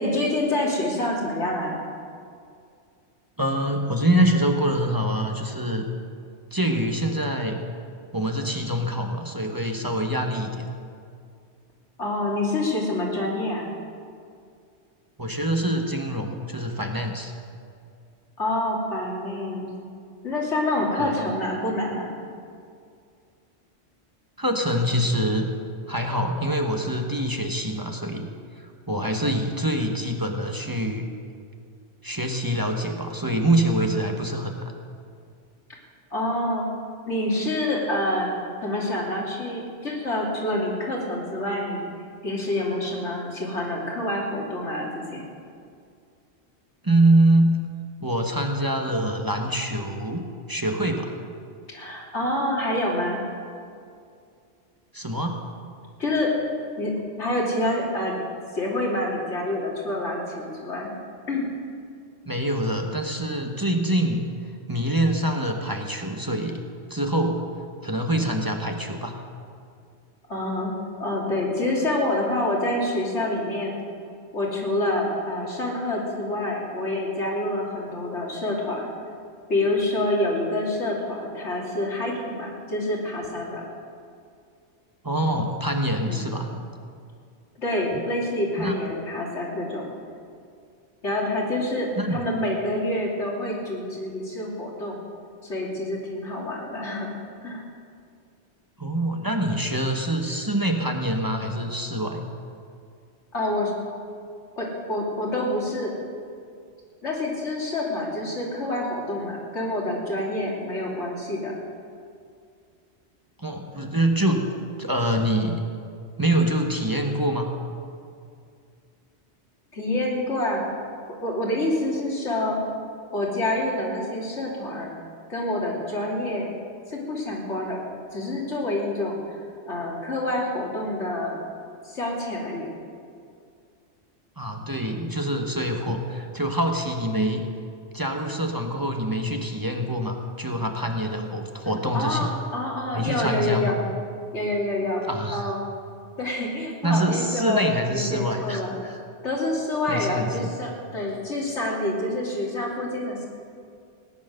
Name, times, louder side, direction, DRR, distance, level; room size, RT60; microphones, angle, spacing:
voice 1, 0.0-1.7 12.0-13.6 18.4-19.7 20.2-22.1 36.1-36.6 37.1-38.3 38.6-41.9 42.2-45.3 51.7-53.2 56.0-56.3 56.8-58.2 58.5-60.9 61.3-61.5 70.3-70.7 71.0-73.8 74.3-78.9 79.5-83.6 86.0-86.3 87.6-89.9 91.0-95.0 95.4-97.1 97.4-97.6 103.3-103.7 104.6-105.9 107.0-111.5 119.7-120.7 121.2-122.6 123.1-124.9 125.3-126.6 126.9-129.4 129.7-131.4 131.8-132.7 141.9-143.9 144.3-145.0 145.3-145.6 146.2-148.8 149.2-153.3, left 1 dB, 80° left, -3 dB, 3.3 m, -27 dB
voice 2, 3.4-5.8 6.5-7.6 8.1-10.7 15.2-17.3 21.0-21.2 24.4-25.5 25.9-28.3 28.9-31.1 32.0-34.7 46.8-47.6 48.0-50.2 50.5-51.1 54.9-55.3 62.2-64.2 64.7-66.6 66.9-67.4 67.8-69.1 85.0-86.5 88.6-88.7 92.0-92.2 98.8-102.2 113.4-114.4 114.8-115.7 116.2-117.5 134.4-137.4 137.9-142.3 142.9-143.8 145.1-145.4 146.8-149.0 149.9-150.5, right 1 dB, 20° right, 3 dB, 1.2 m, -25 dB
18.0 x 10.0 x 6.5 m, 2.3 s
omnidirectional pair, 1.2 m